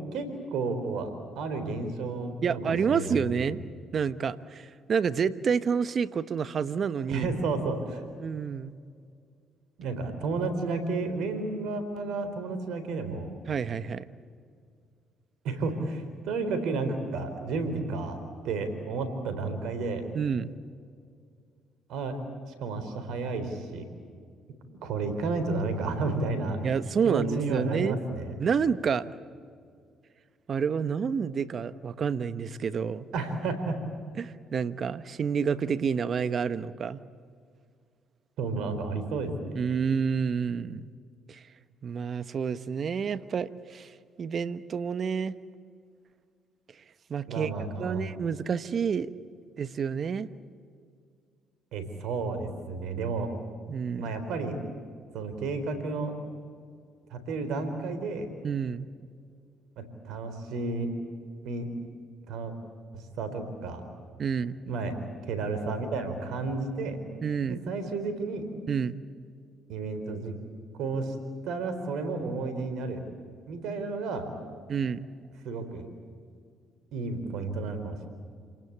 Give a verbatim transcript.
結構ある現象いや、ありますよね。なんか、なんか絶対楽しいことのはずなのに。そうそう。うん。なんか友達だけ、メンバーが友達だけでも。はいはいはい。でも、とにかくなんか準備かって思った段階で、うん。あ、しかも明日早いし、これ行かないとダメかみたいな。いや、そうなんですよね。ねなんか、あれはなんでかわかんないんですけど、なんか心理学的に名前があるのか。そう、なんかありそうですね。うーん。まあそうですね。やっぱりイベントもね、まあ計画はね、難しいですよね。え、そうですね。でも、うん、まあやっぱり、その計画の立てる段階で、うんまあ、楽しみ、楽しさとか、うん、まあ、気だるさみたいなのを感じて、うん、で最終的に、イベント実行したら、それも思い出になるみたいなのが、うん、すごくいいポイントなのかもしれない。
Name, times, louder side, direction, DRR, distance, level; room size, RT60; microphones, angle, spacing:
voice 1, 0.1-3.4 7.1-8.0 9.8-13.3 15.4-20.0 21.9-22.2 22.6-23.8 24.8-26.6 27.1-28.4 33.1-33.8 38.4-39.5 47.3-48.0 51.7-53.3 54.0-54.6 55.1-56.1 57.1-58.3 59.8-60.9 61.4-61.7 62.3-62.5 62.9-63.8 64.7-65.0 65.2-67.0 67.5-68.5 69.7-70.3 70.8-71.1 71.4-73.0 73.5-74.2 75.4-75.9 76.9-78.1, right 3 dB, 75° right, 9 dB, 4.1 m, -32 dB
voice 2, 2.4-3.6 3.9-7.3 8.2-8.7 13.5-14.1 20.1-20.5 26.6-28.0 28.4-29.1 30.5-33.1 34.2-37.0 39.5-40.9 41.3-41.4 41.8-43.9 44.2-45.4 47.1-47.5 47.8-49.1 49.6-50.3 53.7-54.2 58.4-58.8 64.2-64.5 67.2-67.6 68.7-69.0 74.7-75.0, right 6 dB, 50° right, 14 dB, 1.1 m, -29 dB
28.0 x 19.5 x 8.7 m, 2.2 s
hypercardioid pair, 55°, 0 cm